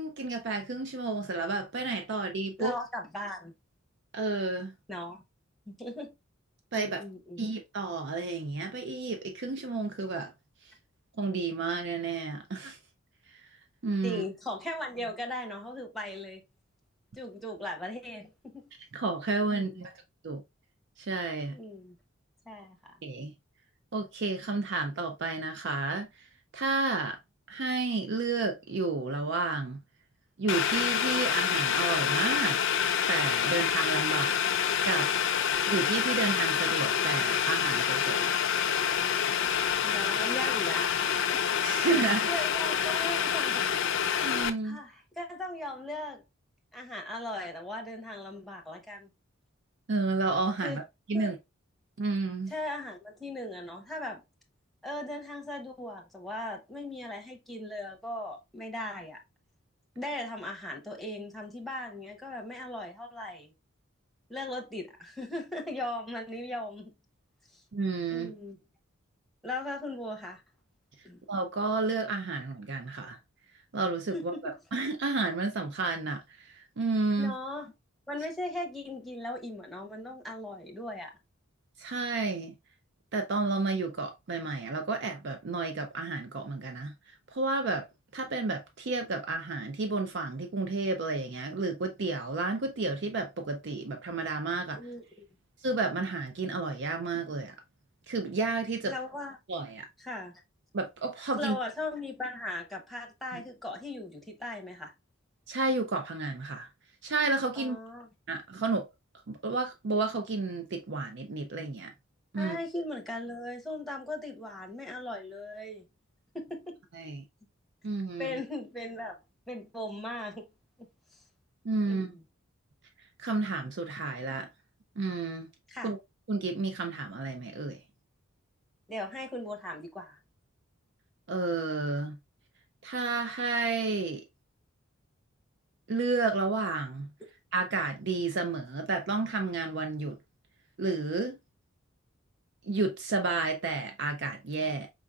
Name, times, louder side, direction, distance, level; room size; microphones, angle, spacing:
voice 1, 0.0-2.8 4.1-4.7 6.7-7.0 7.4-10.3 10.6-10.7 11.2-12.8 13.3-13.4 13.8-14.2 18.9-19.9 20.2-20.4 21.0-21.6 23.0-23.3 23.9-27.2 27.5-29.8 30.4-32.6 33.1-35.1 35.7-38.3 41.6-42.5 44.2-44.8 49.9-50.8 51.1-51.4 52.0-52.5 67.7-68.3 71.3-73.2 73.7-77.4 81.8-82.5 83.1-86.9 87.3-87.9 88.1-94.8 95.6-97.5 98.1-99.0 99.5-99.9 100.7-101.6 103.3-103.4 105.5-106.7 107.0-107.8 108.3-108.9 109.3-111.9 112.3-112.6 116.9-117.2 117.8-118.4 121.6-122.2 123.2-124.5 125.0-125.5 125.8-126.0 126.3-127.8 131.3-132.2 132.8-134.2 135.9-137.1 137.5-140.2 140.8-141.4 142.6-144.9, right 3 dB, 60° right, 0.5 m, -31 dB
voice 2, 2.6-3.5 4.9-5.2 5.7-6.1 6.8-7.5 14.0-16.4 17.2-18.6 19.5-19.8 21.5-21.9 22.5-23.0 39.8-41.0 41.3-41.4 42.3-43.6 44.6-46.2 46.7-49.1 50.6-50.8 51.1-51.3 52.5-54.2 54.8-59.2 60.0-63.5 64.3-66.9 67.5-67.6 68.1-68.6 69.4-70.4 71.0-71.2 74.1-74.5 77.2-77.7 78.1-81.1 94.8-95.3 98.8-99.4 100.0-100.4 101.4-104.9 107.5-108.1 112.4-115.8 116.3-116.8 118.2-119.2 119.5-120.5 120.8-120.9 121.8-122.1 125.7-125.9 128.9-130.2, left 1 dB, ahead, 0.8 m, -38 dB
Boiling, 30.5-44.5, left 8 dB, 65° left, 0.4 m, -27 dB
4.6 x 3.9 x 2.3 m
head